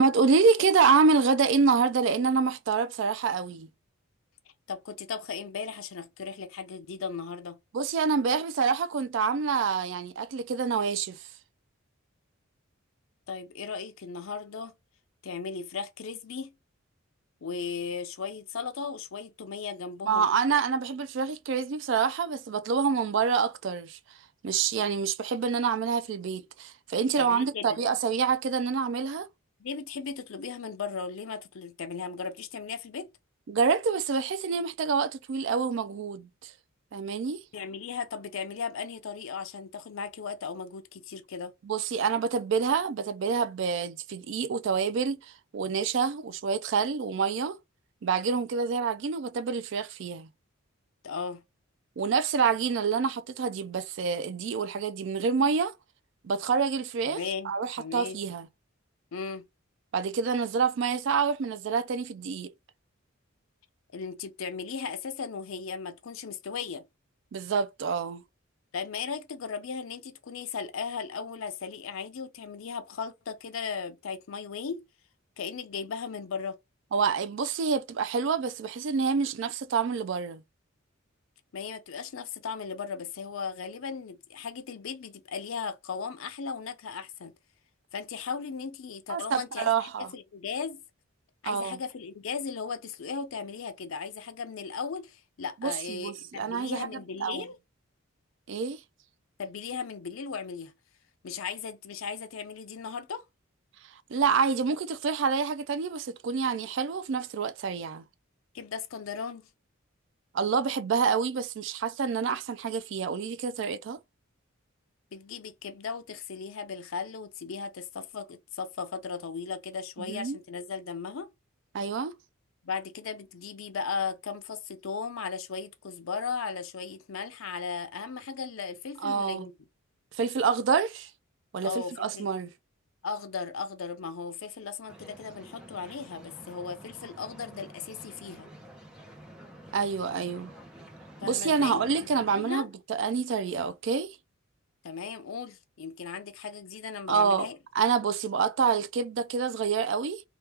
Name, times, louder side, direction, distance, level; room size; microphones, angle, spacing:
voice 1, 0.0-3.7 7.7-11.2 20.1-24.0 24.4-29.3 33.5-36.5 36.9-37.4 41.7-47.6 48.0-50.3 52.0-55.7 56.2-58.5 59.9-62.5 67.3-68.2 76.9-80.4 89.1-90.1 91.4-91.8 95.6-96.9 97.2-97.4 98.5-98.8 104.1-108.0 110.3-114.0 120.0-120.4 121.7-122.1 129.0-129.5 130.1-131.1 131.5-131.7 132.0-132.5 139.7-140.5 141.2-144.2 147.1-147.5 147.7-150.2, right 5 dB, 60° right, 0.3 m, -27 dB
voice 2, 4.7-7.6 13.3-14.7 15.2-16.5 17.4-20.3 27.2-27.8 29.6-33.1 37.5-41.5 51.0-51.4 57.1-57.5 57.8-58.2 59.1-59.4 63.9-66.8 68.7-74.8 75.4-76.6 81.5-87.3 87.9-90.8 91.4-97.6 99.4-100.7 101.2-103.2 108.5-109.5 115.1-121.3 122.6-129.5 131.6-132.3 133.0-138.5 141.2-141.8 142.2-142.7 144.8-147.6, left 5 dB, 75° left, 0.5 m, -36 dB
sound 1, 134.9-142.5, right 1 dB, 5° right, 0.6 m, -49 dB
2.9 x 2.3 x 3.2 m
head